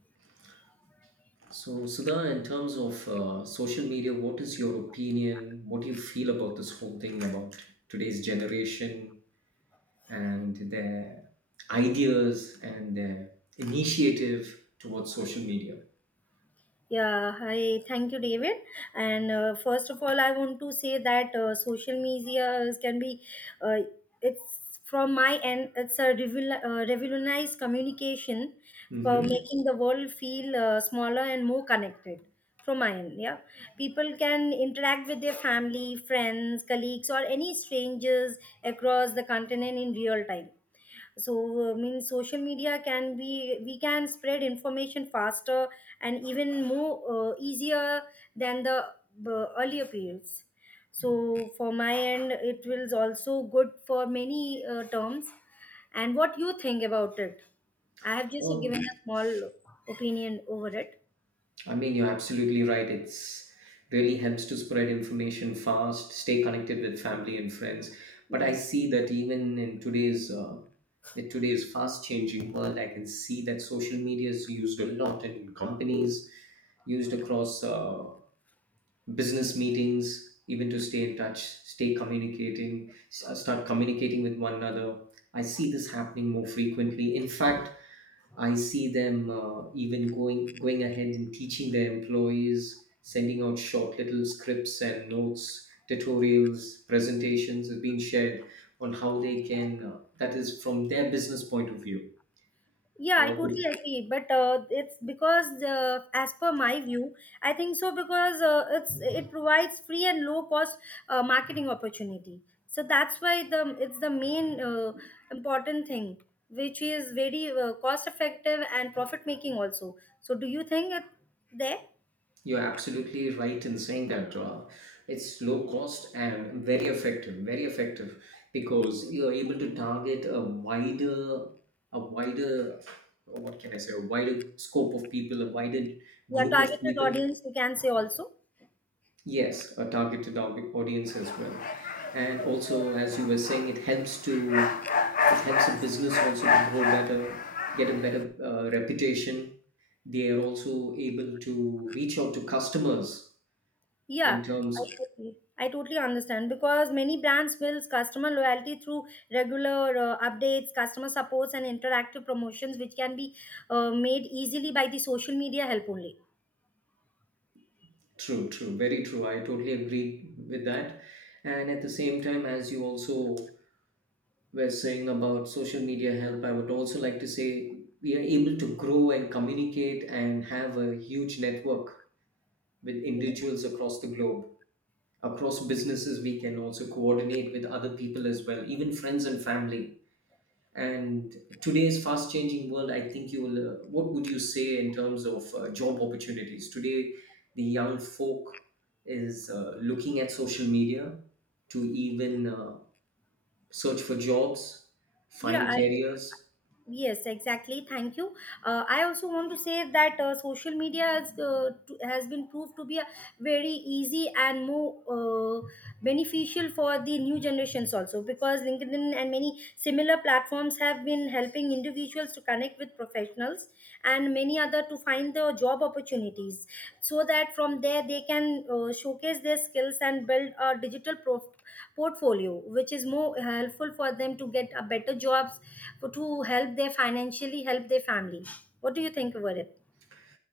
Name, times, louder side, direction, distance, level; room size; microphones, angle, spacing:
voice 1, 1.5-9.1 10.1-11.2 11.7-13.3 13.6-15.8 28.9-29.3 58.0-58.8 61.6-70.6 71.2-76.5 76.9-78.2 79.1-88.1 88.4-92.8 93.1-102.1 103.2-103.5 122.4-131.5 131.9-133.0 133.3-135.9 136.3-137.2 139.3-144.8 145.3-147.5 147.7-149.5 150.1-153.2 154.2-154.9 168.2-173.5 174.5-182.0 182.8-184.5 185.2-189.9 190.7-198.5 199.1-201.2 201.7-202.8 203.7-204.8 205.3-206.4, right 1 dB, 85° right, 2.1 m, -30 dB
voice 2, 16.9-23.9 24.2-24.4 24.9-32.2 32.7-40.5 40.9-48.1 48.4-50.2 50.9-55.3 55.6-57.3 58.0-59.5 59.9-60.9 68.3-68.6 71.0-71.1 83.2-83.3 103.0-112.4 112.7-116.2 116.5-119.9 120.3-121.1 121.5-121.8 136.3-138.3 144.8-144.9 154.1-154.5 154.8-166.1 183.2-183.3 205.4-205.9 206.9-239.7, left 1 dB, 10° left, 0.5 m, -29 dB
sound 1, 141.1-148.2, left 5 dB, 45° left, 1.0 m, -28 dB
12.5 x 7.4 x 5.2 m
head